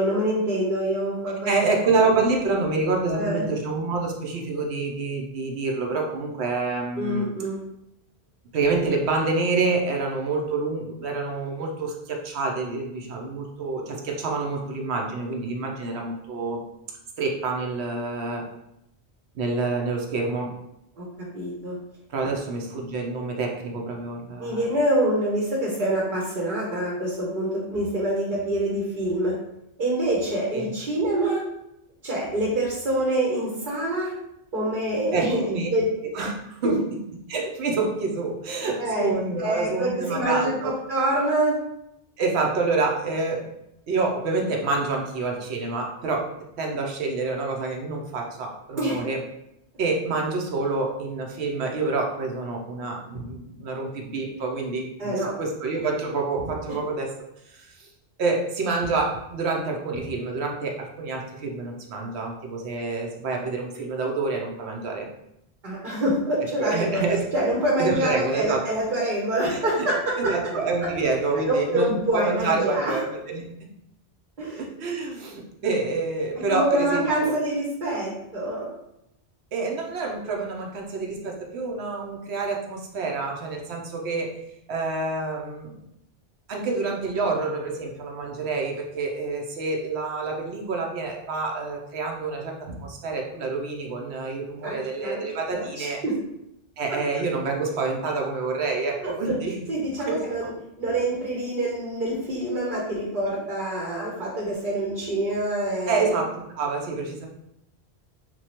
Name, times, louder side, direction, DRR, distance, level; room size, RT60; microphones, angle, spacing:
voice 1, 0.0-1.5 3.0-3.4 7.0-7.6 21.0-21.1 21.3-21.8 24.4-29.3 29.8-31.4 32.0-34.1 34.5-35.8 36.6-36.8 38.8-39.1 39.4-41.6 48.8-49.0 55.0-55.3 65.6-67.0 67.3-70.3 70.8-70.9 71.5-72.9 74.4-74.6 76.5-78.7 94.6-95.2 95.5-96.1 99.0-99.4 99.7-100.5 100.8-106.2, right 1 dB, 50° right, -5 dB, 1.0 m, -26 dB
voice 2, 1.5-7.3 8.5-16.6 17.2-18.4 19.3-20.5 22.1-24.6 30.5-30.7 35.1-35.7 36.1-36.8 37.3-40.7 42.2-43.5 43.9-46.3 46.6-49.2 49.8-57.1 57.5-57.9 58.2-65.1 66.6-67.2 67.8-68.6 69.5-69.9 70.2-73.4 74.6-77.3 79.5-84.3 84.7-85.8 86.5-96.0 96.8-99.6 100.1-100.2 105.9-107.3, right 3 dB, 75° right, 1 dB, 0.9 m, -27 dB
3.0 x 2.3 x 4.2 m, 0.83 s
omnidirectional pair, 1.1 m